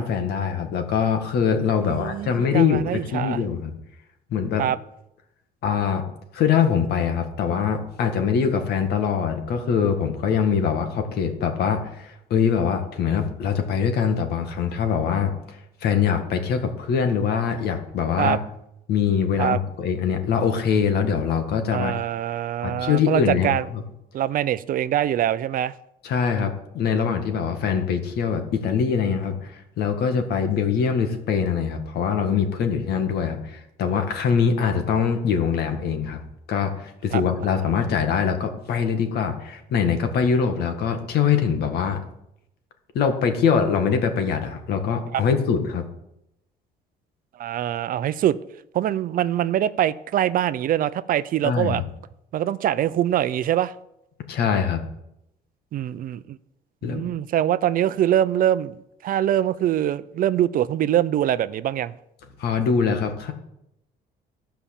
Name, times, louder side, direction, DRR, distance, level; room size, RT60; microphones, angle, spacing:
voice 1, 0.0-3.7 4.3-4.6 5.6-6.0 6.3-15.3 15.8-18.4 18.9-22.0 22.6-23.8 26.0-36.2 36.5-42.0 42.9-45.9 51.4-51.8 54.3-54.8 56.8-57.0 62.4-63.3, left 6 dB, 70° left, 6 dB, 1.9 m, -23 dB
voice 2, 1.8-3.4 4.6-4.8 18.2-18.4 19.4-19.6 21.7-23.7 24.1-25.7 37.1-37.6 45.1-45.2 47.4-48.4 48.7-51.8 52.3-53.7 55.7-56.4 56.8-58.8 59.0-61.9, right 11 dB, 55° right, 16 dB, 0.6 m, -23 dB
13.0 x 5.7 x 7.2 m, 0.83 s
cardioid pair, 110°, 17 cm